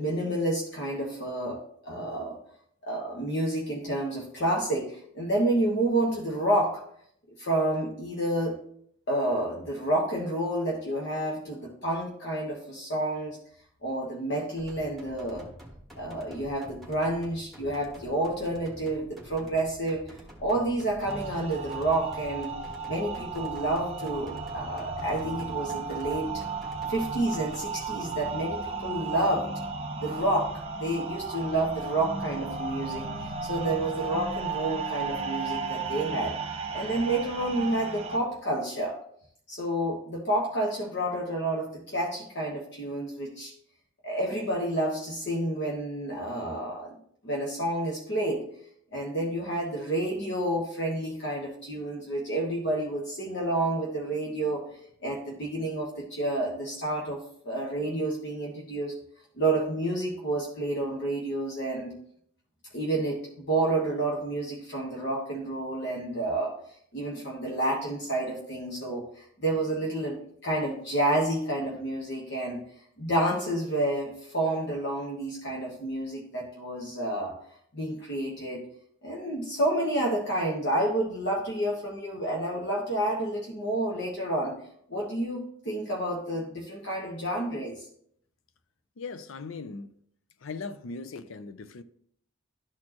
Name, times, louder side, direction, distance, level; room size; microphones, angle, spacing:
voice 1, 0.0-2.4 2.8-6.8 7.4-8.6 9.1-13.4 13.8-15.4 15.9-22.5 22.9-26.3 26.9-29.5 30.0-30.5 30.8-33.1 33.4-36.3 36.7-39.0 39.5-43.5 44.0-46.9 47.2-48.4 48.9-57.2 57.4-58.9 59.4-61.9 62.7-66.5 66.9-72.6 73.0-77.3 77.7-78.6 79.0-84.5 84.9-87.8, right 1 dB, 55° left, 1.3 m, -29 dB
sound 1, 14.6-27.6, right 1 dB, ahead, 1.3 m, -48 dB
sound 2, 21.1-38.2, right 4 dB, 30° right, 0.7 m, -35 dB
voice 2, 89.0-89.9 90.4-91.8, left 4 dB, 70° left, 0.5 m, -39 dB
12.5 x 4.3 x 3.0 m
head